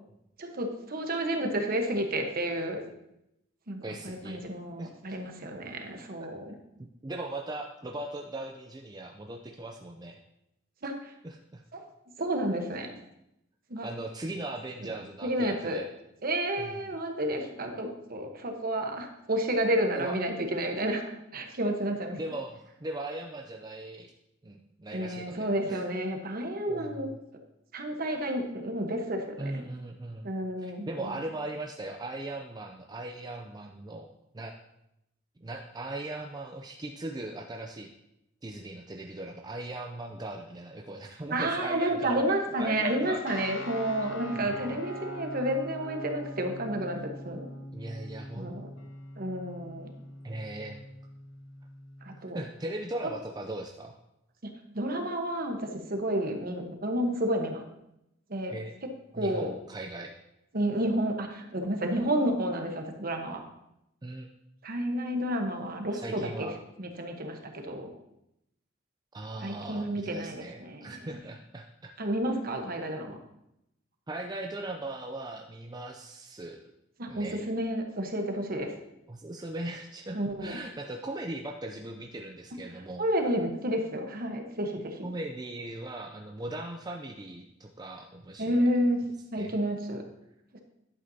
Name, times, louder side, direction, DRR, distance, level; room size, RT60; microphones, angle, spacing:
voice 1, 0.4-2.8 3.7-6.5 10.8-10.9 11.7-11.8 12.2-12.9 13.7-13.9 14.8-14.9 15.2-15.8 16.2-21.0 21.3-22.2 24.9-27.1 27.7-29.2 29.5-29.6 30.2-31.1 41.3-47.0 47.2-47.5 48.3-48.7 49.2-49.9 52.0-52.4 54.4-57.6 58.3-58.5 59.1-59.5 60.5-63.4 64.6-66.5 66.8-67.9 69.4-71.0 72.0-73.2 77.0-78.7 80.1-80.6 83.0-85.1 88.4-89.0 89.3-90.0 90.5-90.6, right 1 dB, 50° right, 4 dB, 1.1 m, -30 dB
voice 2, 3.8-4.4 4.8-5.2 7.0-10.2 11.2-11.6 13.8-15.9 16.6-16.8 19.9-20.2 22.2-24.1 24.4-25.8 26.7-27.1 29.4-30.3 30.6-34.5 35.4-37.9 38.4-43.5 44.3-44.7 47.7-48.5 50.2-50.8 52.3-54.0 58.5-58.7 59.1-60.1 64.0-64.3 65.9-66.6 69.1-71.9 74.1-76.6 77.1-77.4 79.1-83.0 85.0-88.7 89.4-89.5, right 2 dB, 20° right, 2 dB, 0.5 m, -39 dB
sound 1, 43.2-52.2, equal, 85° left, 0.9 m, -43 dB
11.0 x 8.3 x 2.8 m, 0.84 s
head